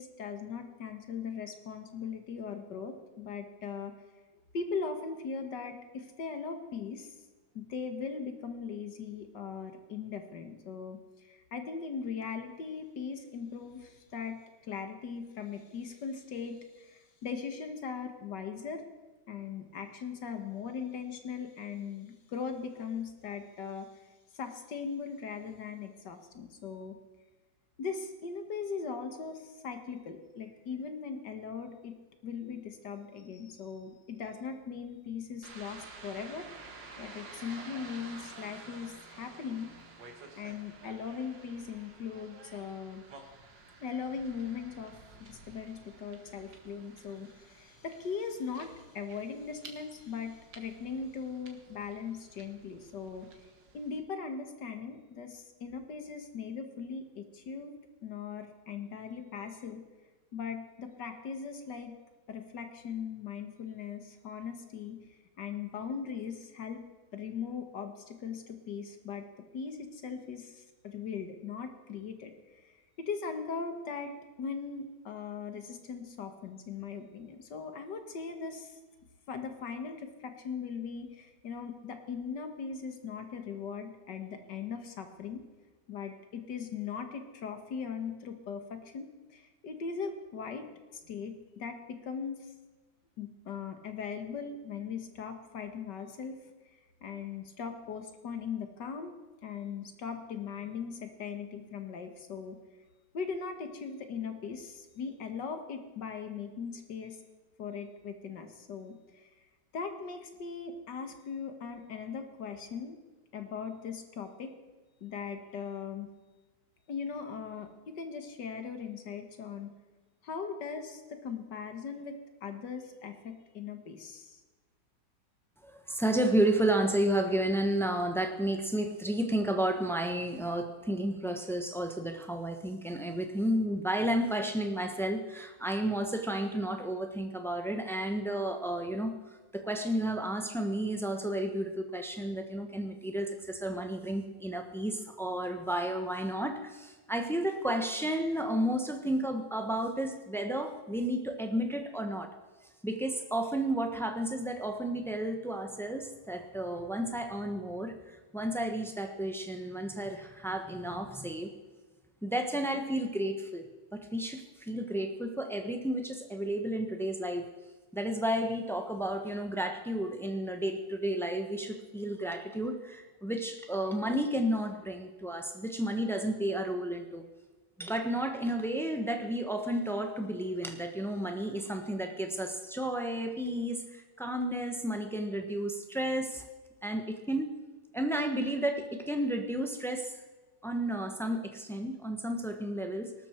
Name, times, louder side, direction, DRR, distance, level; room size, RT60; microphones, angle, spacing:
voice 1, 0.0-3.9 4.5-7.1 7.5-11.0 11.2-14.4 14.6-18.8 19.3-27.0 27.8-31.9 32.2-36.5 37.0-39.7 40.4-43.0 43.8-53.3 53.7-57.8 58.0-59.8 60.3-61.9 62.3-65.0 65.4-66.8 67.1-69.2 69.5-72.3 72.6-78.8 79.3-85.4 85.9-90.7 91.1-92.5 93.2-96.4 97.0-99.2 99.4-102.6 103.1-107.2 107.6-109.3 109.7-113.0 113.3-114.5 115.0-116.1 116.9-119.7 120.2-124.4, left 6 dB, 70° left, 6 dB, 2.1 m, -39 dB
sound 1, 35.4-54.0, right 3 dB, 75° right, 2.4 m, -52 dB
voice 2, 125.6-139.2 139.5-152.3 152.8-157.9 158.3-161.5 162.2-163.6 163.9-167.5 167.9-177.2 177.8-186.4 186.8-187.5 187.9-190.1 190.6-193.1, right 1 dB, ahead, 5 dB, 0.9 m, -32 dB
19.5 x 12.5 x 4.5 m, 1.2 s
omnidirectional pair, 2.0 m